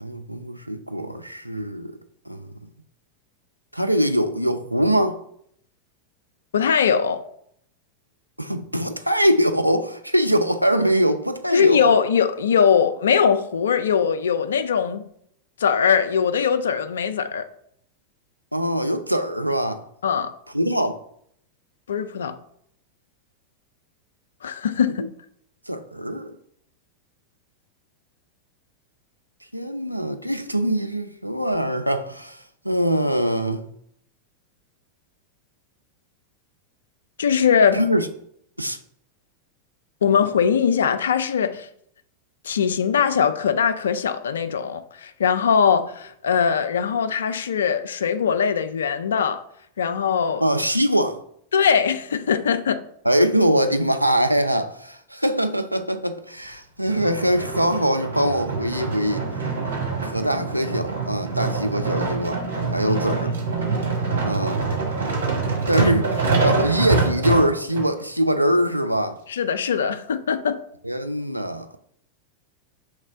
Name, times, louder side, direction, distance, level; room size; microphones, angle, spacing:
voice 1, 0.0-1.9 2.3-2.5 3.7-5.2 8.4-11.9 18.5-19.8 20.5-21.0 25.7-26.3 29.5-32.4 32.6-33.7 37.7-38.1 38.6-38.8 50.4-51.2 53.0-59.3 60.0-62.4 62.7-63.3 64.2-64.6 65.7-66.1 66.4-69.2 70.8-71.8, equal, 90° right, 0.3 m, -22 dB
voice 2, 6.5-7.2 11.5-15.0 15.6-17.5 20.0-20.3 21.9-22.4 24.4-25.1 37.2-37.8 40.0-41.7 42.4-49.4 49.8-50.5 51.5-52.8 62.9-63.0 65.8-65.9 66.4-66.5 66.9-67.0 69.3-70.6, left 7 dB, 65° left, 0.3 m, -21 dB
Recycle Bin Roll Stop Plastic Wheel Cement, 56.9-67.9 68.5-68.6, right 4 dB, 65° right, 1.2 m, -25 dB
3.2 x 3.2 x 4.7 m
figure-of-eight pair, 90°, 0 cm